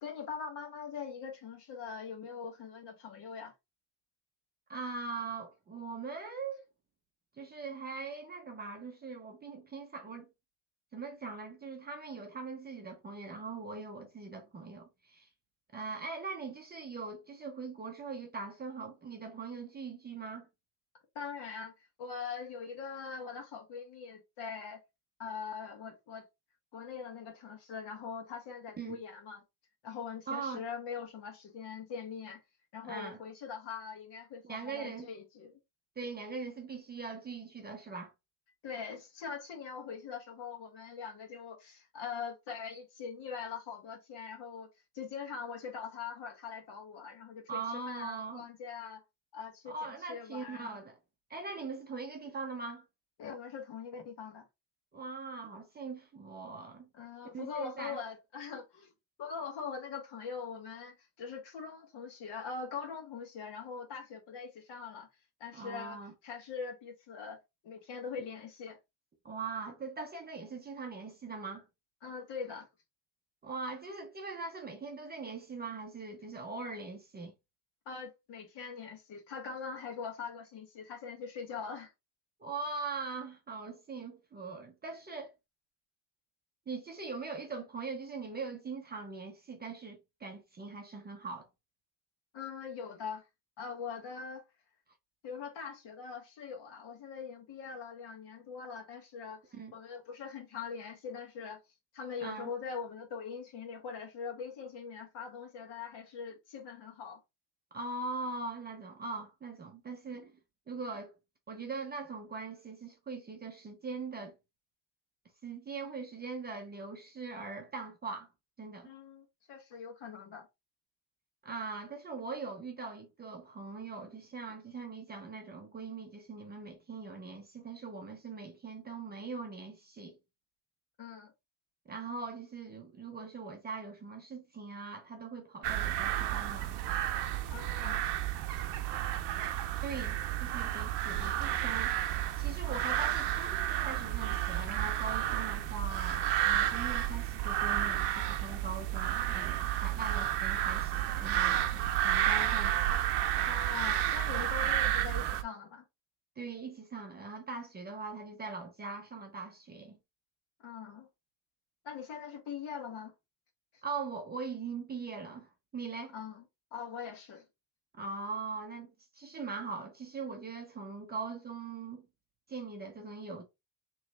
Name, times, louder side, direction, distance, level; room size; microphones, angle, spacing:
voice 1, 0.0-3.5 21.1-24.8 25.2-26.2 26.7-29.4 29.8-32.4 32.7-35.6 38.6-44.7 44.9-47.6 47.9-49.0 49.3-50.8 53.2-54.5 56.9-58.9 59.2-65.1 65.4-68.8 72.0-72.7 77.8-81.9 92.3-93.3 93.6-94.4 95.2-99.4 99.7-101.6 101.9-107.2 118.8-120.5 131.0-131.3 137.5-138.1 153.4-155.8 160.6-161.1 161.8-163.1 166.1-166.4 166.7-167.4, left 6 dB, 60° left, 1.4 m, -42 dB
voice 2, 4.7-6.6 7.4-10.3 10.9-15.3 15.7-20.5 28.8-29.0 30.3-30.6 32.8-33.2 34.4-35.1 36.0-38.1 47.5-48.4 49.7-51.0 51.3-52.8 54.9-56.9 57.3-58.0 65.5-66.1 69.2-71.7 73.4-77.3 82.4-85.3 86.7-91.5 99.5-99.7 102.2-102.5 107.7-110.3 110.7-111.1 111.5-114.4 115.4-118.3 118.6-118.9 121.4-130.2 131.9-136.9 139.8-142.0 142.4-153.0 156.4-160.0 163.8-166.1 168.0-168.9 169.1-172.1 172.5-173.4, right 4 dB, 20° right, 0.5 m, -41 dB
sound 1, 135.6-155.4, right 12 dB, 60° right, 0.6 m, -31 dB
3.8 x 3.1 x 3.2 m
cardioid pair, 175°, 46 cm